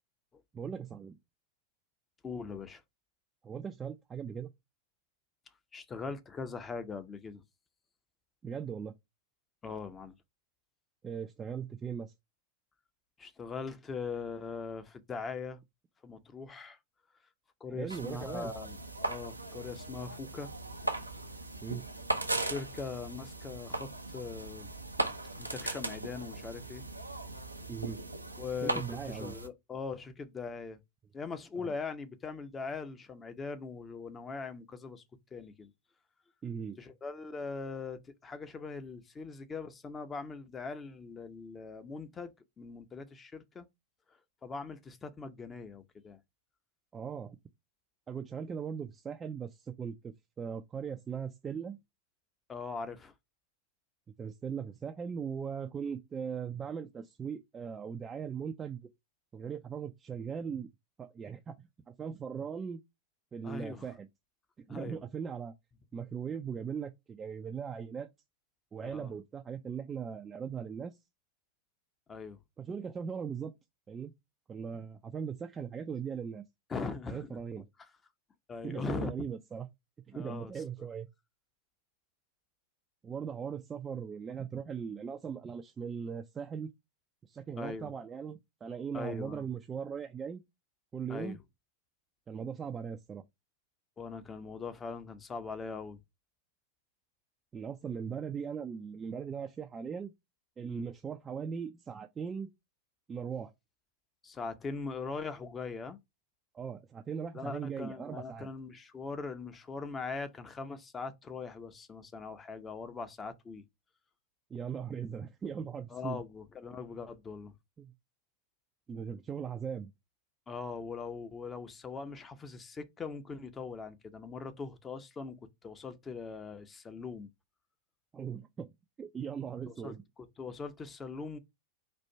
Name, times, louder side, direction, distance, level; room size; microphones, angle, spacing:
voice 1, 0.5-1.2 3.4-4.5 8.4-8.9 11.0-12.1 17.7-18.5 21.6-21.9 27.7-28.0 28.6-29.4 31.6-31.7 36.4-36.8 46.9-47.4 48.1-51.8 54.2-58.8 59.3-60.7 61.0-61.5 61.9-62.8 63.3-64.1 64.7-65.5 65.9-68.1 68.7-71.0 72.6-73.5 73.9-74.1 74.5-76.4 77.1-77.7 78.6-79.7 80.1-81.1 83.0-86.7 87.2-90.4 90.9-91.4 92.3-93.2 97.5-100.1 100.6-102.5 103.1-103.5 106.5-108.5 114.5-116.2 117.8-117.9 118.9-119.9 128.1-128.7 129.0-130.0, right 7 dB, 20° right, 0.4 m, -39 dB
voice 2, 2.2-2.8 5.7-7.4 9.6-10.1 13.2-15.6 16.0-16.8 17.6-20.5 22.3-24.7 25.4-26.9 28.4-30.8 31.1-35.0 35.3-35.7 36.8-43.7 44.4-46.2 52.5-53.1 63.4-63.9 64.7-65.0 68.8-69.1 72.1-72.4 76.7-77.4 78.5-79.1 80.1-80.6 87.6-87.9 88.9-89.4 91.1-91.4 94.0-96.0 100.7-100.9 104.2-106.0 107.3-113.6 115.9-117.5 120.5-127.3 129.7-129.9 130.4-131.4, left 4 dB, 20° left, 0.7 m, -41 dB
sound 1, 17.9-29.5, right 2 dB, 85° right, 0.5 m, -38 dB
4.3 x 2.5 x 4.3 m
figure-of-eight pair, 90°, 0 cm